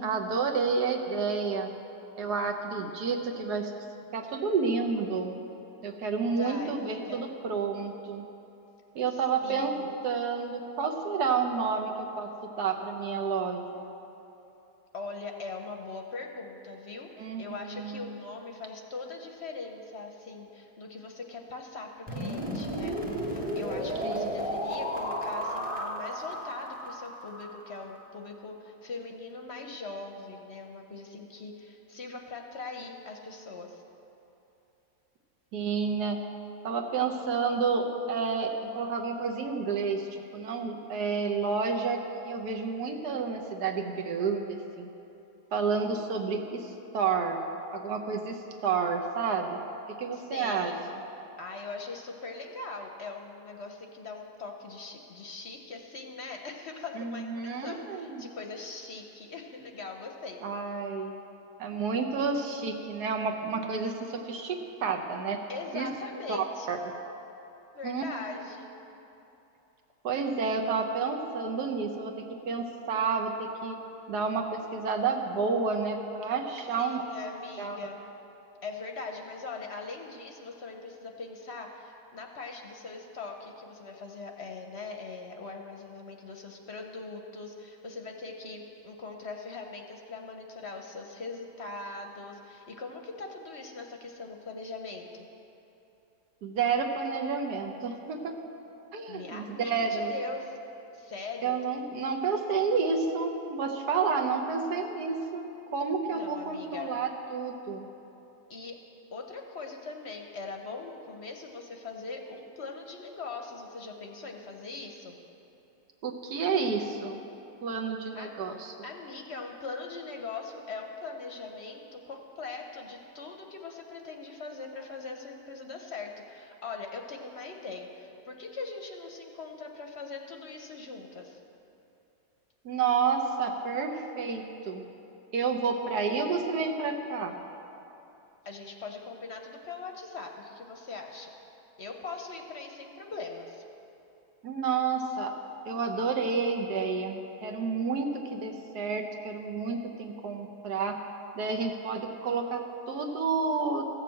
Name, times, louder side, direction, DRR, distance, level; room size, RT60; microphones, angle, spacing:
voice 1, 0.0-1.7 2.2-3.7 4.1-5.3 5.8-8.2 8.9-9.7 10.0-12.3 12.6-13.9 17.2-18.1 24.0-24.3 35.5-36.2 36.6-44.9 45.5-47.4 47.7-49.6 50.0-50.7 56.9-58.3 60.4-61.1 61.6-65.4 65.7-65.9 66.3-66.8 67.8-68.0 70.0-73.8 74.1-77.0 77.6-77.8 96.4-98.4 98.9-100.1 101.4-107.9 116.0-117.2 117.6-118.7 132.6-134.8 135.3-137.4 144.4-145.3 145.7-151.0 151.3-153.8, right 5 dB, 70° right, 4 dB, 1.5 m, -30 dB
voice 2, 6.3-7.3 9.1-9.9 14.9-23.0 23.3-33.8 50.1-50.9 51.4-60.4 65.5-66.8 67.7-68.7 76.7-78.0 78.6-95.3 99.1-100.6 100.9-101.6 106.1-106.9 108.5-108.8 109.1-115.2 118.1-118.3 118.8-131.4 138.4-141.3 141.8-143.6, left 4 dB, 50° left, 3 dB, 0.9 m, -41 dB
sound 1, 22.1-28.0, equal, 5° right, 0.9 m, -33 dB
15.0 x 6.6 x 7.7 m, 2.9 s
omnidirectional pair, 1.8 m